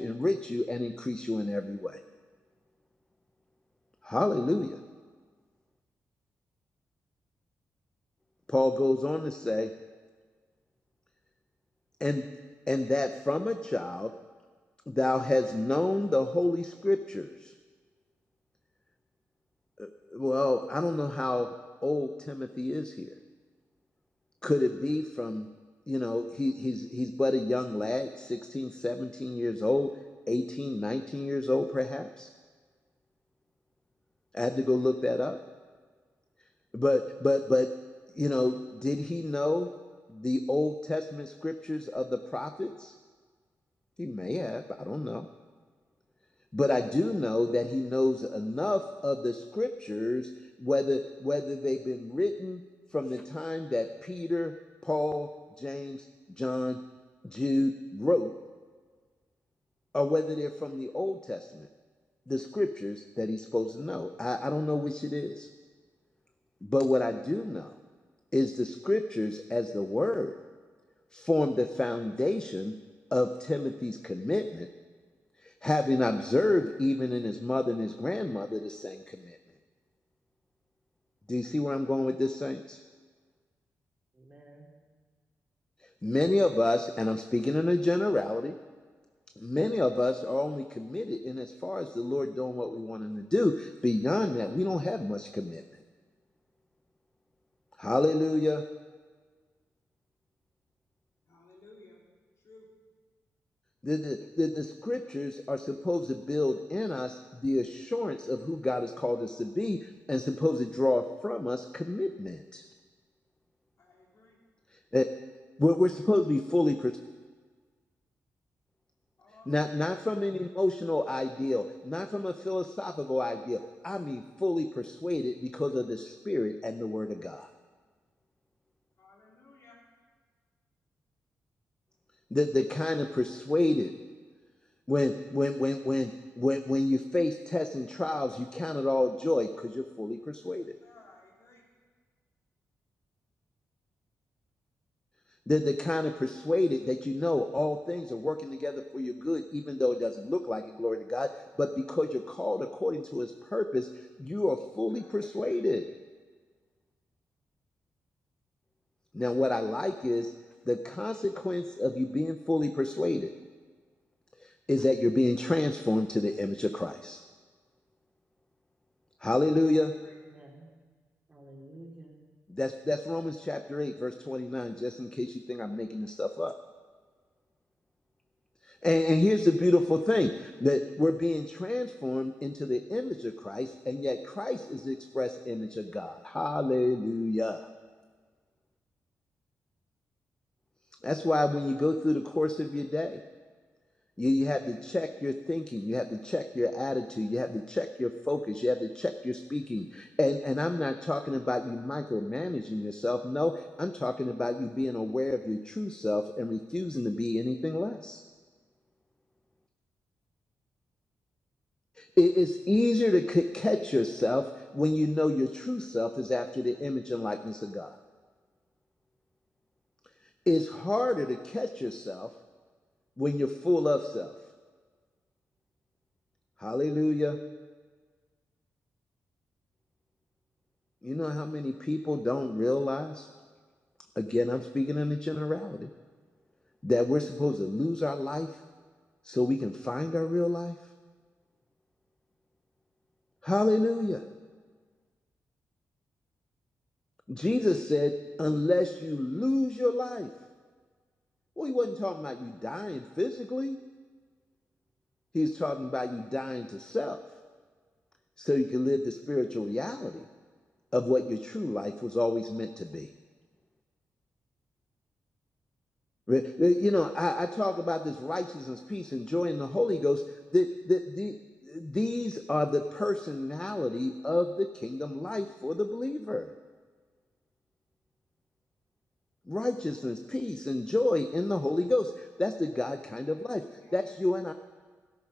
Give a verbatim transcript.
enrich you and increase you in every way. Hallelujah. Paul goes on to say, and, and that from a child thou hast known the Holy Scriptures. Well, I don't know how old Timothy is here. Could it be from, you know, he, he's, he's but a young lad, sixteen, seventeen years old, eighteen, nineteen years old perhaps? I had to go look that up. But, but, but, you know, did he know the Old Testament scriptures of the prophets? He may have, I don't know. But I do know that he knows enough of the scriptures, whether, whether they've been written from the time that Peter, Paul, James, John, Jude wrote, or whether they're from the Old Testament, the scriptures that he's supposed to know. I, I don't know which it is. But what I do know is the scriptures as the word form the foundation of Timothy's commitment, having observed even in his mother and his grandmother the same commitment. Do you see where I'm going with this, saints? Amen. Many of us, and I'm speaking in a generality, many of us are only committed in as far as the Lord doing what we want him to do. Beyond that, we don't have much commitment. Hallelujah. Hallelujah. True. The, the, the, the scriptures are supposed to build in us the assurance of who God has called us to be and supposed to draw from us commitment. I agree. We're, we're supposed to be fully persuaded. Not, not from an emotional ideal, not from a philosophical ideal. I mean fully persuaded because of the Spirit and the Word of God. The, the kind of persuaded when when when when when when you face tests and trials, you count it all joy because you're fully persuaded. The, the kind of persuaded that you know all things are working together for your good, even though it doesn't look like it, glory to God. But because you're called according to his purpose, you are fully persuaded. Now, what I like is the consequence of you being fully persuaded is that you're being transformed to the image of Christ. Hallelujah. Hallelujah. That's, that's Romans chapter eight, verse twenty-nine, just in case you think I'm making this stuff up. And, and here's the beautiful thing, that we're being transformed into the image of Christ, and yet Christ is the express image of God. Hallelujah. That's why when you go through the course of your day, you, you have to check your thinking, you have to check your attitude, you have to check your focus, you have to check your speaking. And, and I'm not talking about you micromanaging yourself. No, I'm talking about you being aware of your true self and refusing to be anything less. It is easier to catch yourself when you know your true self is after the image and likeness of God. It's harder to catch yourself when you're full of self. Hallelujah. You know how many people don't realize, again, I'm speaking in a generality, that we're supposed to lose our life so we can find our real life? Hallelujah. Jesus said, unless you lose your life. Well, he wasn't talking about you dying physically. He's talking about you dying to self so you can live the spiritual reality of what your true life was always meant to be. You know, I, I talk about this righteousness, peace, and joy in the Holy Ghost. The, the, the, these are the personality of the kingdom life for the believer. Righteousness, peace, and joy in the Holy Ghost. That's the God kind of life. That's you and I.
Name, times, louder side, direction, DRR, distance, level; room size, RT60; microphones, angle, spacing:
voice 1, 0.0-2.0 4.0-4.8 8.5-9.7 12.0-12.3 12.7-14.1 14.9-17.5 19.8-21.5 21.8-23.1 24.4-25.5 25.9-29.9 30.3-32.3 34.3-35.4 36.7-37.7 38.1-39.7 40.1-42.9 44.0-45.3 46.5-50.3 50.6-52.6 52.9-54.5 54.8-55.3 55.6-56.1 56.4-56.8 57.2-58.3 59.9-61.7 62.3-65.5 66.6-67.7 68.3-70.3 71.1-72.7 73.1-74.7 75.4-79.4 81.3-82.8 86.0-88.5 89.4-95.6 97.8-98.6 103.8-112.6 114.9-115.1 115.6-116.9 119.5-127.5 132.3-133.9 134.9-140.8 145.5-151.3 151.6-155.8 159.1-160.3 160.7-163.3 164.4-167.2 169.2-169.9 172.5-176.5 178.6-187.7 191.0-193.2 194.2-208.2 212.0-218.0 220.5-222.3 223.2-224.3 226.6-227.4 231.0-233.3 234.2-235.9 236.8-238.6 239.2-240.8 243.4-244.2 247.3-250.3 251.6-253.8 255.3-257.2 258.4-260.2 260.9-263.1 266.3-270.2 270.5-271.3 271.6-276.5 279.5-283.6 283.9-284.5, left 2 dB, 15° left, 8 dB, 0.6 m, -29 dB
voice 2, 84.1-84.8 170.2-170.7 171.3-172.3, right 1 dB, 25° right, -2 dB, 3.3 m, -51 dB
voice 3, 101.3-102.0 102.4-102.7 113.8-114.4 119.2-119.7 129.0-129.8 140.5-141.7 154.9-155.6 169.6-170.2 283.2-284.0, left 2 dB, 60° left, -2 dB, 3.3 m, -57 dB
13.0 x 12.0 x 5.4 m, 1.5 s
cardioid pair, 90°, 5 cm